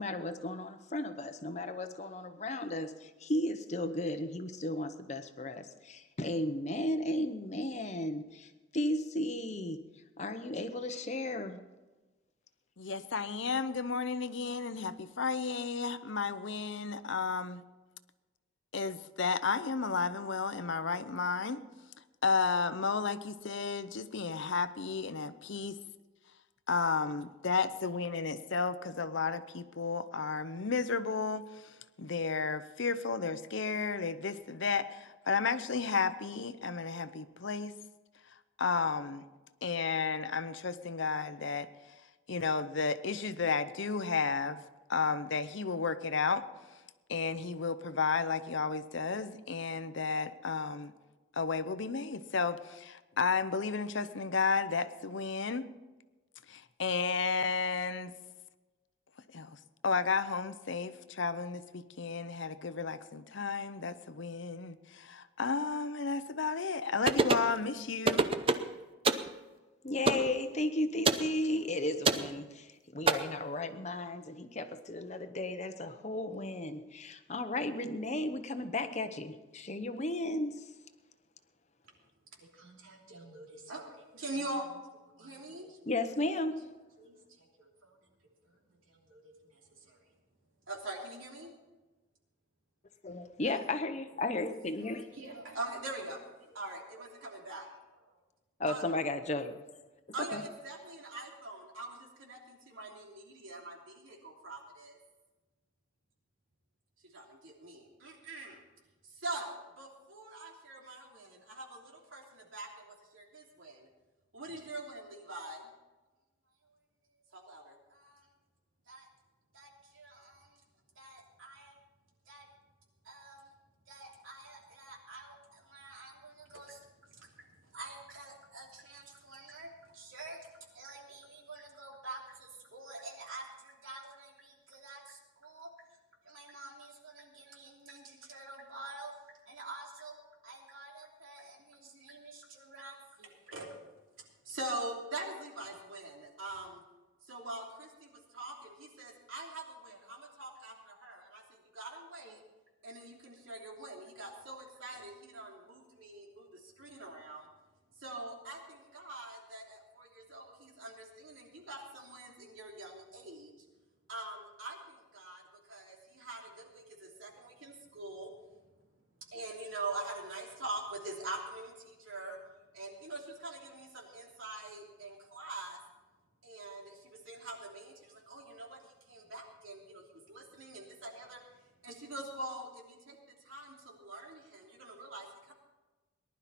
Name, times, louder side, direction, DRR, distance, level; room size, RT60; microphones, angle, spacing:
voice 1, 0.0-9.8 10.2-11.6 69.8-80.8 85.9-86.7 93.0-95.0 98.6-99.6 100.3-100.4, left 1 dB, 35° left, 9 dB, 0.8 m, -35 dB
voice 2, 12.8-17.6 18.7-21.6 22.2-25.8 26.7-31.4 32.0-37.7 38.6-39.2 39.6-41.7 42.3-44.6 44.9-46.4 47.1-50.9 51.4-55.7 56.5-58.1 59.3-59.6 59.8-68.3, left 5 dB, 65° left, 13 dB, 0.7 m, -32 dB
sound 1, 67.1-67.5 68.0-68.7 69.0-69.3 70.1-70.3 71.0-71.3 72.0-72.3 73.1-73.2, right 3 dB, 25° right, 0.6 m, -26 dB
voice 3, 82.4-84.9 85.2-85.8 87.0-88.1 88.5-88.6 88.8-90.1 90.7-91.5 93.4-93.6 95.2-96.2 96.5-97.6 98.7-98.8 100.1-105.0 107.0-108.6 109.0-113.9 114.3-115.7 117.3-118.3 118.9-119.1 119.5-120.6 121.0-121.8 122.3-122.5 123.0-123.5 123.9-130.4 130.7-135.7 136.2-139.1 139.5-143.7 144.2-146.8 147.2-152.4 152.8-157.5 158.0-163.5 164.1-168.3 169.3-172.4 172.7-175.8 176.4-181.4 181.8-183.2 183.4-185.5, right 2 dB, 80° right, 0 dB, 3.1 m, -44 dB
19.5 x 11.5 x 4.2 m, 1.2 s
head